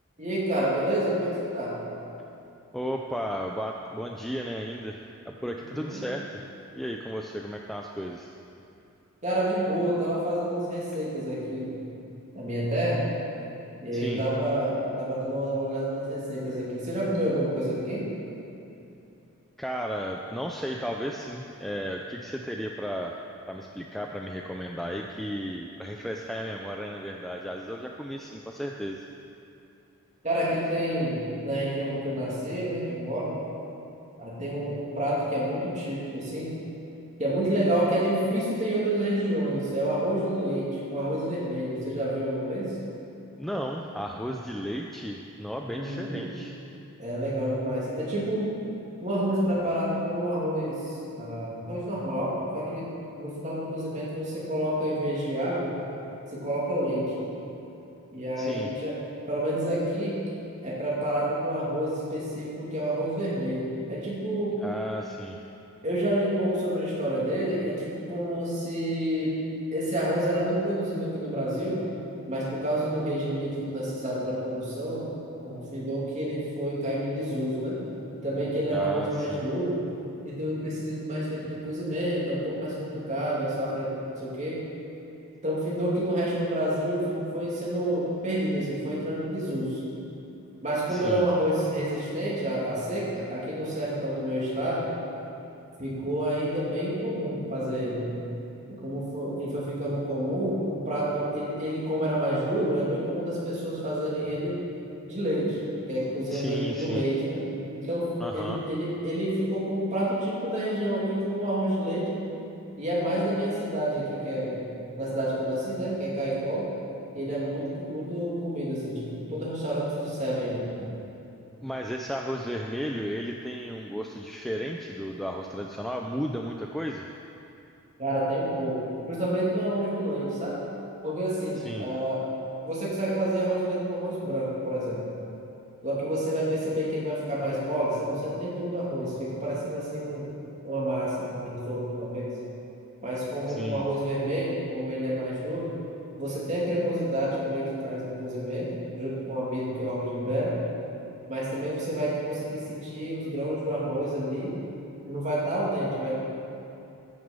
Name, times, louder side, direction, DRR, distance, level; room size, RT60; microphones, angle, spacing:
voice 1, 0.2-1.8 5.7-6.0 9.2-11.8 12.3-13.1 13.8-18.1 30.2-33.3 34.2-36.5 37.2-42.7 45.7-46.2 47.0-48.5 49.0-52.9 53.2-55.7 56.3-57.3 58.1-59.0 59.3-60.2 60.6-64.6 65.8-69.3 69.7-71.8 72.3-75.1 75.4-77.8 78.2-79.8 80.2-83.9 84.2-84.6 85.4-89.8 90.6-94.9 95.8-98.1 98.7-104.6 105.1-105.6 105.9-107.4 107.7-112.1 112.8-114.6 115.0-116.7 117.1-120.7 128.0-128.8 129.1-130.6 131.0-132.2 132.6-135.0 135.8-140.3 140.6-142.4 143.0-145.7 146.2-150.5 151.3-154.6 155.0-156.2, right 1 dB, 30° right, -7 dB, 2.7 m, -29 dB
voice 2, 2.7-6.4 6.7-8.3 13.9-14.2 19.6-23.2 23.5-29.0 43.4-46.6 58.4-58.7 64.6-65.4 78.7-79.4 90.9-91.3 106.3-107.0 108.2-108.6 121.6-127.0 131.6-131.9 143.5-143.8, equal, ahead, 0 dB, 0.3 m, -34 dB
15.0 x 6.4 x 5.4 m, 2.7 s
head